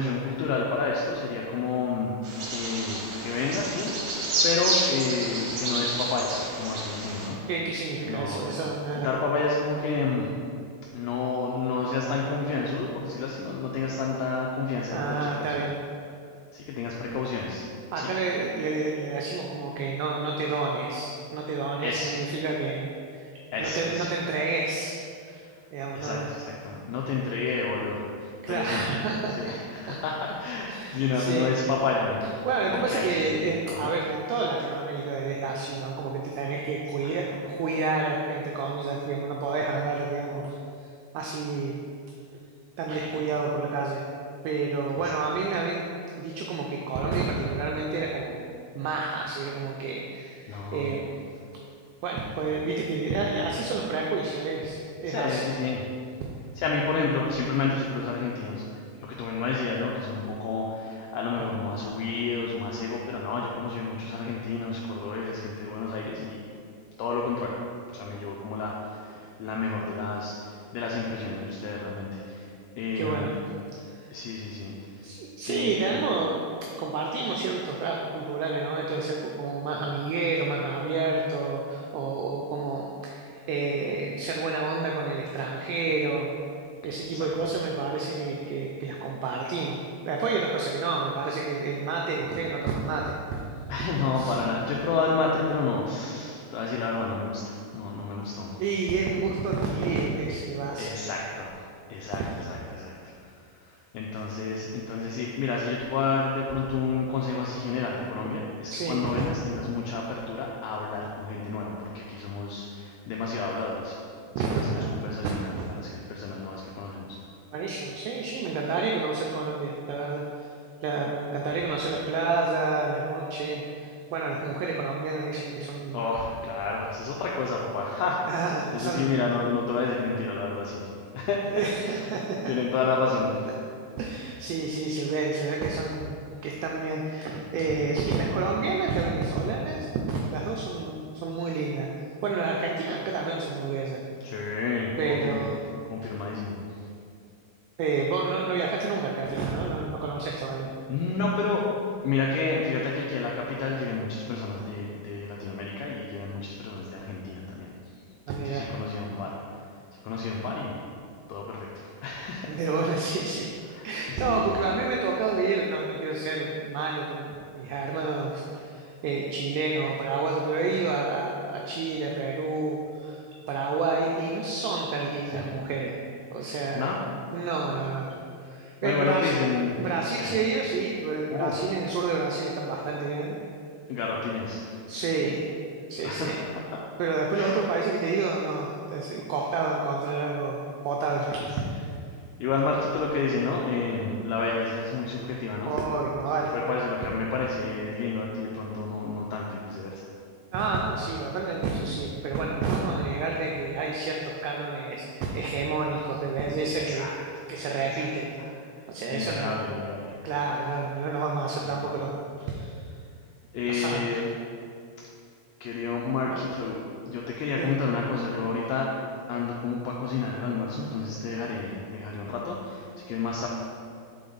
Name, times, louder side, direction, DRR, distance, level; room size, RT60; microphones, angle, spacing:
voice 1, 0.0-2.1 2.5-7.4 8.0-8.5 9.0-10.3 10.9-15.6 16.5-17.7 18.0-18.2 21.8-22.2 23.5-24.1 25.9-28.9 29.4-34.0 37.3-37.4 45.0-45.2 50.5-51.0 55.1-55.8 56.6-66.4 67.0-67.6 67.9-72.5 72.8-73.3 74.1-75.1 75.5-76.0 87.2-87.5 93.7-98.6 100.8-101.6 101.9-102.9 103.2-114.0 114.4-117.2 125.9-128.2 128.7-130.9 131.1-132.1 132.5-133.6 144.2-145.5 145.9-146.8 150.9-151.7 152.0-157.7 158.4-159.4 160.0-160.8 161.3-162.6 163.7-164.5 175.3-175.4 176.7-177.0 178.8-179.8 180.1-180.4 181.3-181.7 183.9-184.8 186.0-186.5 187.3-187.6 191.4-191.7 192.4-195.7 196.5-200.1 206.8-207.1 207.9-208.1 208.4-208.5 209.1-210.2 211.6-211.9 213.5-214.2 215.6-216.8 217.1-218.9 219.3-223.5, left 4 dB, 85° left, -2 dB, 2.7 m, -30 dB
Bird vocalization bird call bird song, 2.2-7.3, right 2 dB, 70° right, 2.3 m, -29 dB
voice 2, 7.5-9.1 14.9-15.7 17.9-23.3 23.6-25.4 25.7-26.3 28.4-29.5 29.9-30.0 30.7-31.5 32.4-40.6 41.1-41.8 42.8-44.0 44.4-45.9 46.2-48.4 48.8-51.0 52.0-55.5 61.4-61.5 72.9-73.3 73.8-74.1 75.0-76.3 76.8-86.3 86.8-93.2 94.2-94.4 98.6-100.9 102.0-102.2 108.7-109.2 114.4-114.9 115.2-115.7 117.5-120.5 120.8-126.0 128.3-129.1 131.5-132.5 134.0-136.1 136.4-141.9 142.2-144.0 145.0-145.6 147.8-150.7 158.3-158.7 162.5-163.5 163.8-173.2 173.5-176.0 176.3-176.9 177.3-179.3 179.8-183.4 184.9-185.4 185.9-186.4 187.0-191.9 195.7-196.5 200.5-207.1 207.5-208.3 208.9-209.5 210.2-212.8 213.6-214.2 216.3-216.4 217.6-217.7, right 4 dB, 85° right, -1 dB, 2.4 m, -29 dB
5.8 x 5.1 x 3.9 m, 2.4 s
omnidirectional pair, 5.4 m